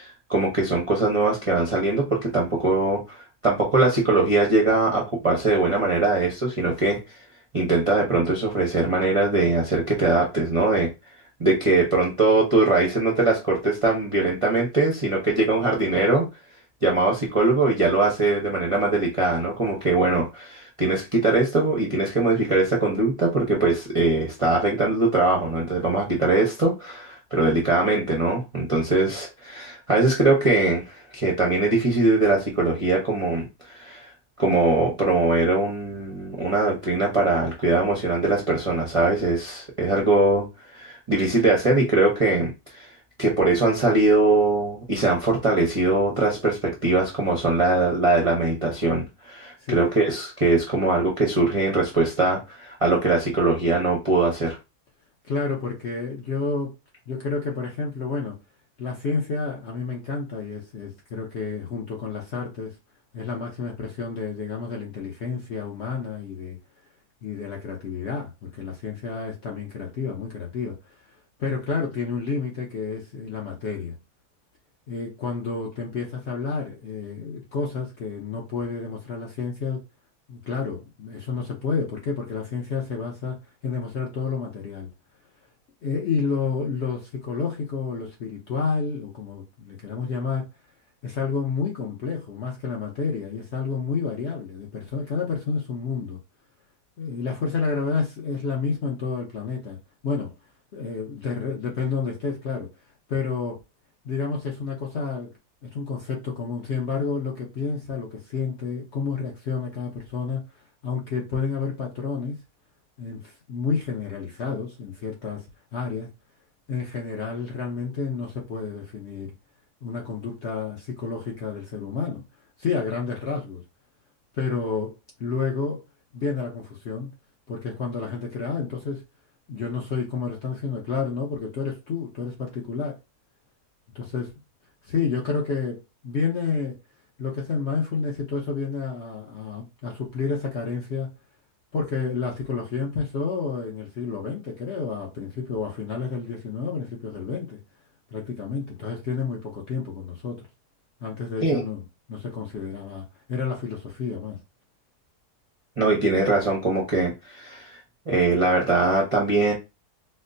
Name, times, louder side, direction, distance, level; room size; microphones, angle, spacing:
voice 1, 0.0-7.0 7.5-10.9 11.4-16.3 16.8-34.1 34.4-40.5 40.7-42.9 43.2-54.6 151.4-151.6 155.8-157.8 158.1-159.5, right 2 dB, 40° right, 0.5 m, -21 dB
voice 2, 55.3-56.7 57.1-58.4 58.8-62.8 63.1-66.6 67.2-70.8 71.4-74.0 74.9-79.8 80.3-83.4 83.6-84.9 85.8-90.5 91.0-96.2 97.0-99.8 100.0-100.3 100.7-102.7 103.1-103.6 104.0-105.3 105.6-110.4 110.8-112.4 113.0-115.4 115.7-116.1 116.7-119.3 119.8-122.2 122.6-123.6 124.3-124.9 125.2-125.8 126.1-127.1 127.5-129.0 129.5-133.0 133.9-134.3 134.8-136.7 137.2-141.1 141.7-147.6 148.1-150.4 151.0-151.8 152.1-154.4, left 5 dB, 55° left, 0.8 m, -30 dB
4.2 x 2.0 x 2.5 m
omnidirectional pair, 1.7 m